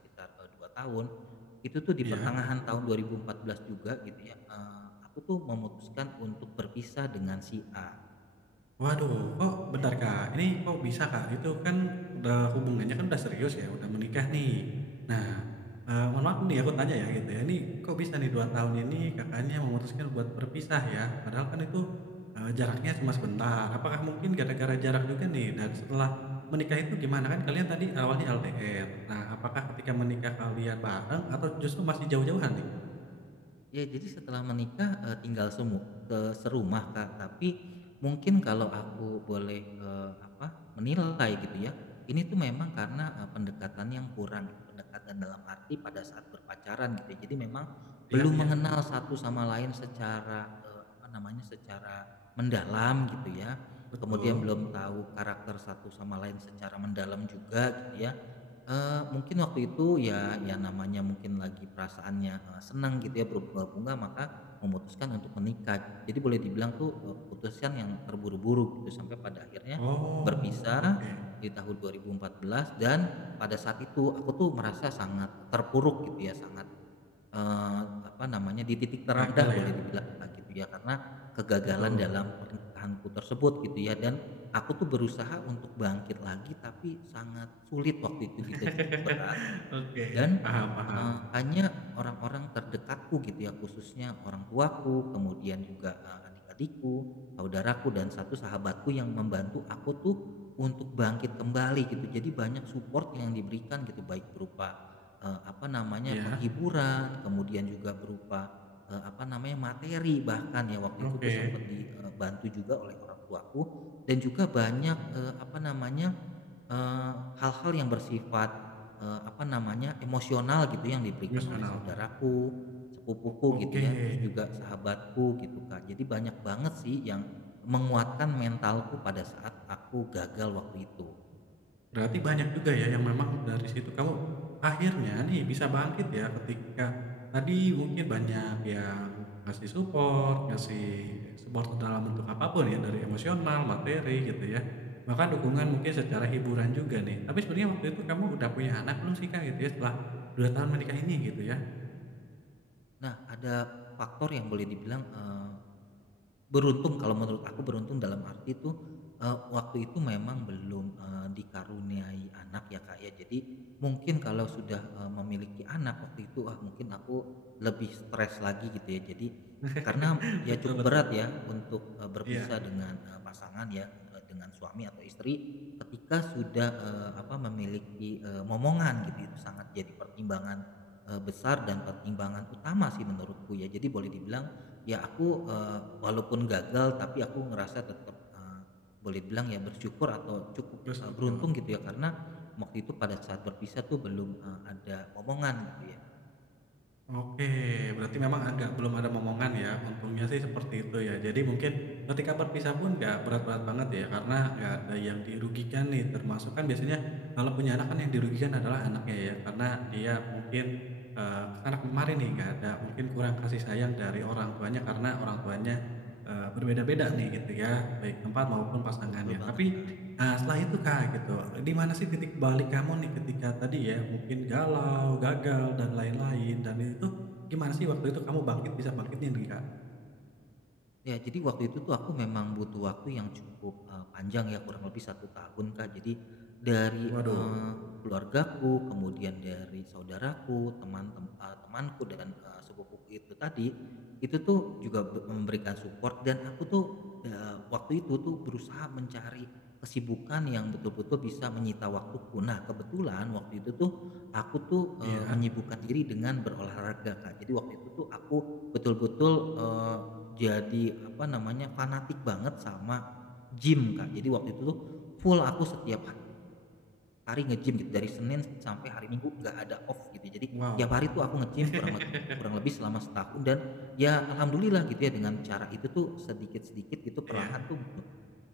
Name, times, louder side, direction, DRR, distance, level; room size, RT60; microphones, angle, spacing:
voice 1, 0.2-1.1 1.7-4.9 5.3-5.7 6.0-7.9 33.7-35.8 36.1-37.5 38.0-41.7 42.1-45.6 45.9-46.2 46.7-47.7 48.1-52.1 52.4-53.6 54.0-58.1 58.7-64.3 64.6-65.8 66.1-67.1 67.4-69.8 70.2-71.0 71.4-73.1 73.4-74.1 74.4-75.9 76.2-76.6 77.3-77.9 78.2-79.7 80.2-81.0 81.3-84.2 84.5-87.5 87.7-88.6 89.2-89.3 90.1-90.4 91.0-97.0 97.4-100.1 100.6-104.7 105.2-108.5 108.9-111.1 111.4-113.7 114.1-116.1 116.7-118.5 119.0-122.5 123.1-123.9 124.2-127.3 127.6-131.1 153.0-153.7 154.0-155.6 156.5-158.7 159.2-163.4 163.8-167.2 167.6-169.3 169.8-175.4 176.1-179.8 180.2-180.6 181.1-184.5 184.9-187.8 188.3-188.6 189.0-190.4 191.0-192.1 192.6-196.0 219.3-219.5 231.0-233.3 233.6-235.1 235.4-236.2 236.6-237.8 238.0-242.6 243.1-243.7 244.3-246.9 247.2-249.5 249.8-252.0 252.3-253.9 254.3-257.6 258.0-258.4 258.8-260.0 260.3-260.9 261.2-263.0 263.5-264.7 265.2-266.1 267.3-269.8 270.2-270.4 270.8-272.0 272.4-273.6 274.0-276.5 276.7-278.0, left 3 dB, 55° left, 13 dB, 0.5 m, -33 dB
voice 2, 8.8-14.7 15.1-15.4 15.9-21.9 22.3-26.1 26.5-32.6 48.1-48.5 54.1-54.5 69.8-71.2 79.1-79.7 81.8-82.0 88.5-91.1 106.1-106.4 111.0-111.5 121.3-121.8 123.3-124.3 131.9-134.2 134.6-136.9 137.3-144.6 145.1-149.9 150.4-151.6 169.6-169.8 170.2-171.0 172.3-172.5 190.9-191.0 191.3-191.4 197.1-201.8 202.1-207.0 207.4-210.7 211.2-215.8 216.2-219.7 220.2-223.1 223.4-227.1 227.5-229.6 237.1-237.5 255.0-255.4 270.5-270.9 271.6-271.8 272.1-272.2 277.3-277.6, right 2 dB, 70° right, 9 dB, 0.9 m, -31 dB
20.5 x 10.5 x 5.9 m, 2.3 s
head